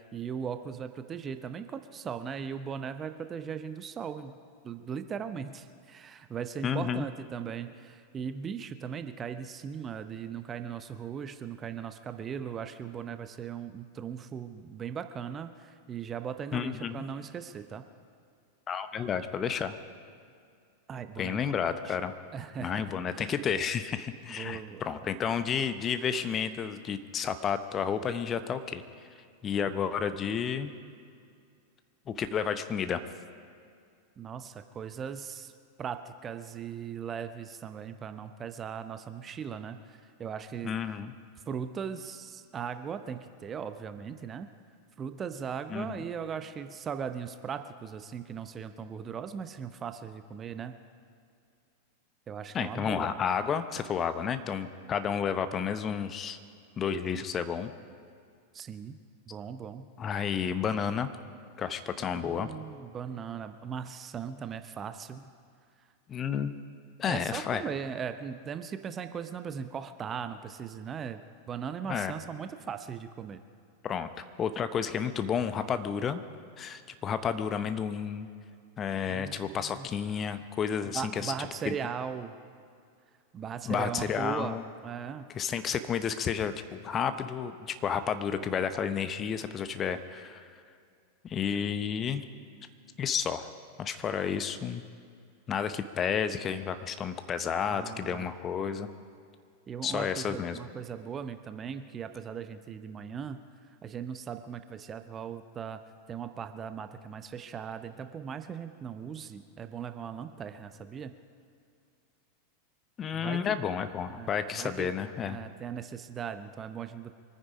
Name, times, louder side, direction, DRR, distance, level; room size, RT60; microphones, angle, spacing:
voice 1, 0.1-4.4 4.6-17.8 20.9-21.5 21.9-22.0 22.3-23.5 24.3-25.0 34.2-35.5 35.8-40.8 41.5-44.5 45.0-50.8 52.3-53.1 58.5-59.0 59.3-59.9 62.0-65.2 67.0-71.2 71.5-73.4 79.1-79.9 80.8-82.4 83.3-85.3 97.7-98.3 99.7-103.4 103.8-105.8 106.1-111.2 113.1-113.6 114.1-114.9 115.3-117.1, right 7 dB, 25° right, 10 dB, 0.7 m, -38 dB
voice 2, 6.6-7.1 16.5-17.1 18.7-19.8 21.2-22.1 22.6-28.8 29.4-30.7 32.1-33.0 40.6-41.1 45.7-46.0 52.5-56.4 56.8-57.7 60.0-61.1 61.6-62.5 66.1-66.5 67.0-67.7 71.9-72.1 73.8-74.1 74.4-76.2 76.6-78.3 78.8-81.3 81.7-81.8 83.6-84.6 85.3-90.4 91.2-92.2 93.0-93.5 93.8-94.8 95.5-98.9 99.8-100.6 113.0-115.4, left 7 dB, 25° left, 11 dB, 0.8 m, -31 dB
24.5 x 9.8 x 5.2 m, 2.3 s
figure-of-eight pair, 90°, 0 cm